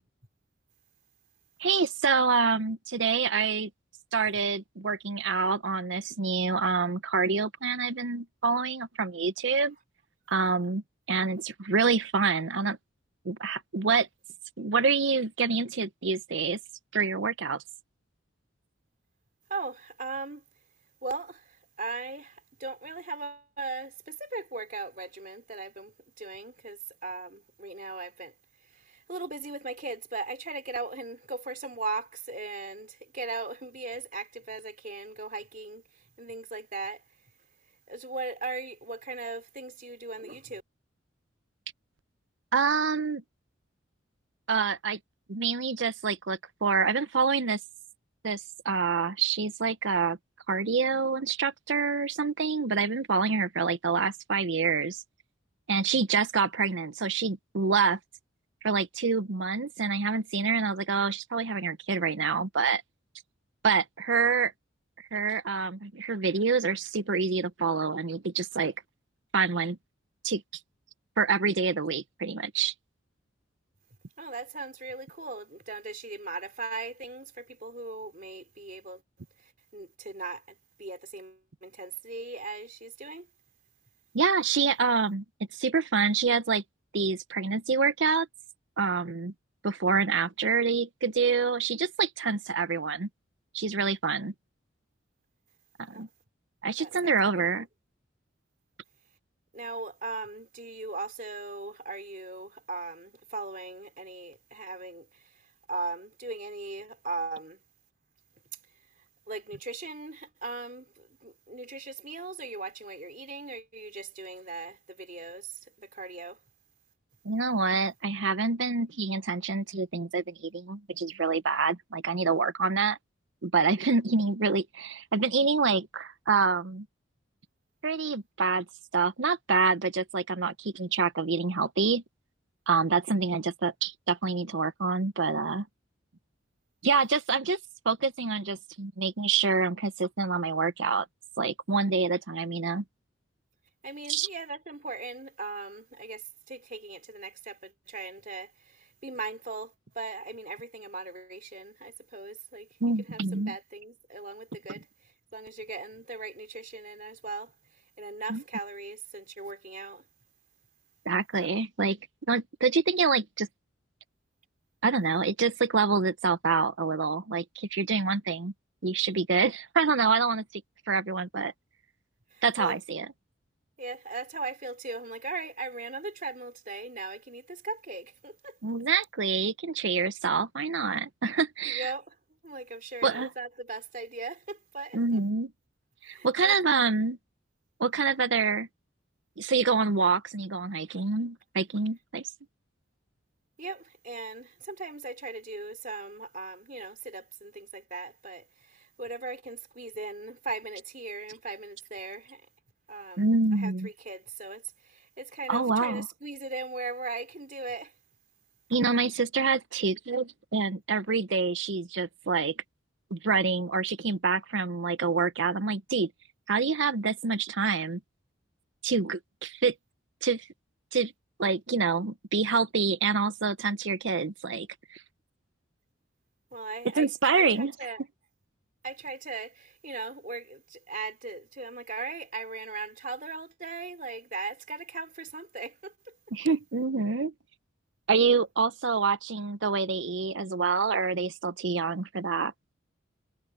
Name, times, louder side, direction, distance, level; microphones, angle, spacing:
voice 1, 1.6-3.7 4.1-9.8 10.3-10.8 11.1-12.8 13.2-14.1 14.6-16.6 16.9-17.6 42.5-43.2 44.5-45.0 45.3-47.6 48.2-50.2 50.5-55.0 55.7-58.0 58.6-62.8 63.6-64.5 65.1-68.7 69.3-69.8 70.2-70.4 71.2-72.7 84.1-85.2 85.5-86.6 86.9-88.3 88.8-89.3 89.6-93.1 93.5-94.3 96.0-96.1 96.6-97.7 117.2-123.0 123.4-126.9 127.8-128.6 128.9-132.0 132.7-135.7 136.8-137.6 137.8-141.1 141.4-142.8 144.1-144.3 152.8-153.5 158.3-158.4 161.1-162.0 162.3-163.5 164.8-168.5 168.8-170.6 170.9-171.5 172.4-173.1 178.6-181.9 183.0-183.3 184.9-185.5 186.0-187.2 187.8-188.7 189.4-192.2 203.2-203.9 205.5-206.1 208.7-212.5 213.1-216.1 216.5-218.0 218.8-219.7 220.2-220.5 220.9-221.1 221.4-225.0 226.8-227.7 236.3-237.3 238.1-242.5, right 5 dB, 70° right, 0.8 m, -27 dB
voice 2, 19.5-20.4 21.0-28.3 28.7-37.0 37.9-40.6 74.2-79.0 79.4-83.3 95.9-96.1 96.8-97.5 99.5-105.3 105.7-107.6 109.3-116.4 143.8-152.7 153.0-154.9 155.3-157.5 158.0-160.0 172.3-172.8 173.8-178.6 181.6-182.1 182.4-185.2 186.0-186.6 193.6-202.4 202.9-207.9 226.5-228.0 228.8-236.2, right 3 dB, 45° right, 2.9 m, -38 dB
head